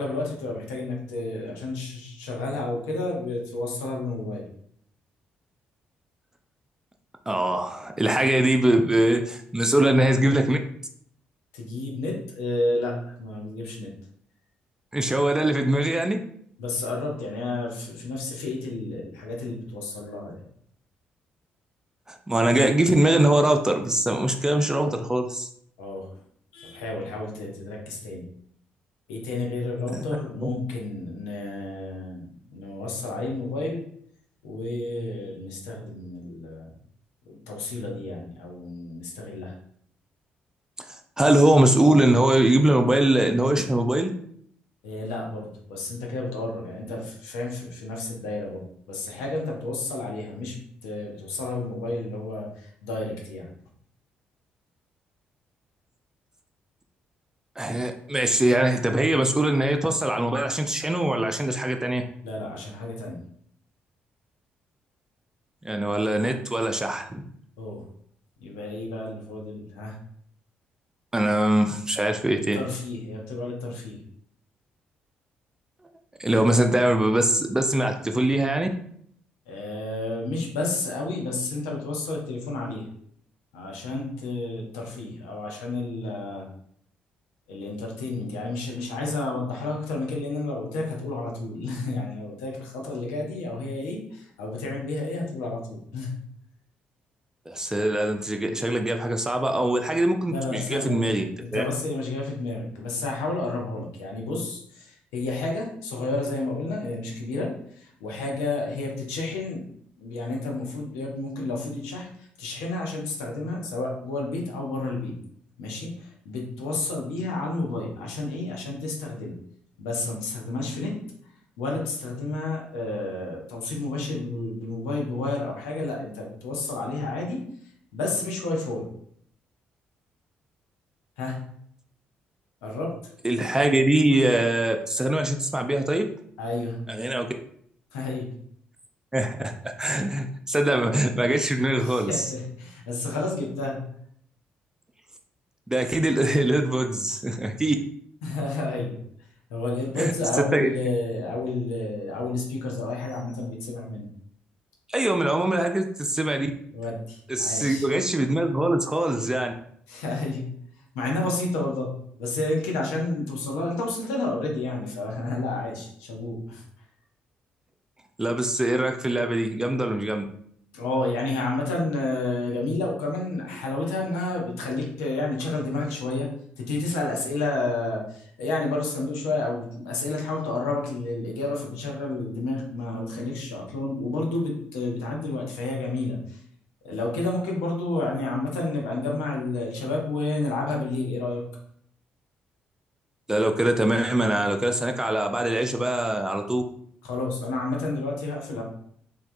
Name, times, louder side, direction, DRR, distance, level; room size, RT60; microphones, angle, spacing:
voice 1, 0.0-4.4 11.5-13.9 16.6-20.4 25.8-26.1 26.5-28.3 29.1-33.8 34.4-36.7 37.3-39.5 44.8-50.6 50.8-53.5 62.2-63.2 67.6-67.9 68.4-69.9 72.5-74.0 79.5-82.9 83.5-86.5 87.5-96.1 100.3-101.1 101.4-109.6 110.0-115.2 115.6-119.3 119.8-120.9 121.6-127.4 127.9-128.9 131.2-131.4 132.6-132.9 136.4-136.8 137.9-138.3 141.8-143.8 148.2-149.0 149.5-154.1 156.7-157.9 159.9-160.5 160.9-161.9 162.2-166.6 170.7-176.3 176.6-186.4 186.8-191.4 197.0-198.6, left 2 dB, 70° left, -1 dB, 0.6 m, -30 dB
voice 2, 7.3-10.6 14.9-16.2 22.1-25.5 29.9-30.0 41.2-44.1 57.6-62.0 65.6-67.2 71.1-72.6 76.2-78.7 97.5-101.6 133.2-136.1 136.9-137.3 139.1-142.2 145.7-147.8 150.0-150.1 150.5-150.7 154.9-156.5 157.3-159.5 168.2-170.2 193.3-196.6, right 1 dB, 10° right, 5 dB, 0.3 m, -22 dB
3.3 x 2.3 x 2.6 m, 0.65 s
figure-of-eight pair, 45°, 5 cm